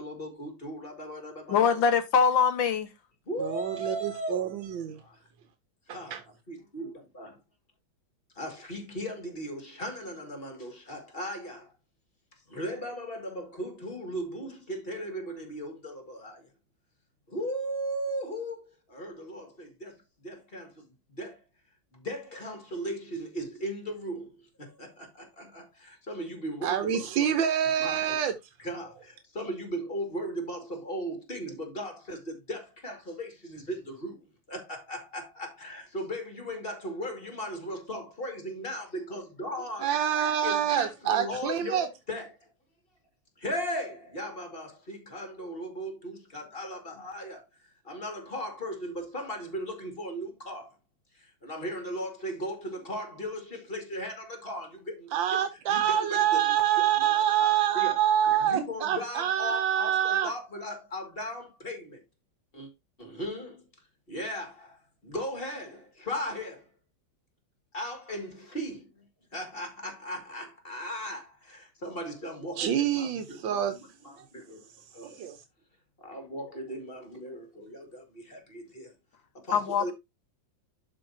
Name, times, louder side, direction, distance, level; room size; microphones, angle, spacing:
voice 1, 0.0-1.8 3.3-4.6 5.0-5.3 5.9-6.2 6.5-7.3 8.3-11.7 12.3-16.5 17.3-21.5 21.9-26.9 27.2-27.3 27.8-28.2 28.6-39.9 40.4-42.5 43.4-50.8 51.1-55.2 55.7-58.0 58.4-62.0 62.5-62.7 63.0-63.7 64.1-66.7 67.7-69.0 69.3-73.8 74.0-75.3 76.0-78.9 79.3-79.9, equal, 30° left, 2.4 m, -37 dB
voice 2, 1.5-2.9 79.5-79.9, left 6 dB, 85° left, 2.0 m, -23 dB
voice 3, 3.4-5.0 5.9-6.2 26.6-28.3 39.8-41.9 55.1-60.3 72.6-73.7 74.2-74.3 75.0-75.4, right 10 dB, 90° right, 1.6 m, -26 dB
12.5 x 4.5 x 2.8 m
omnidirectional pair, 2.0 m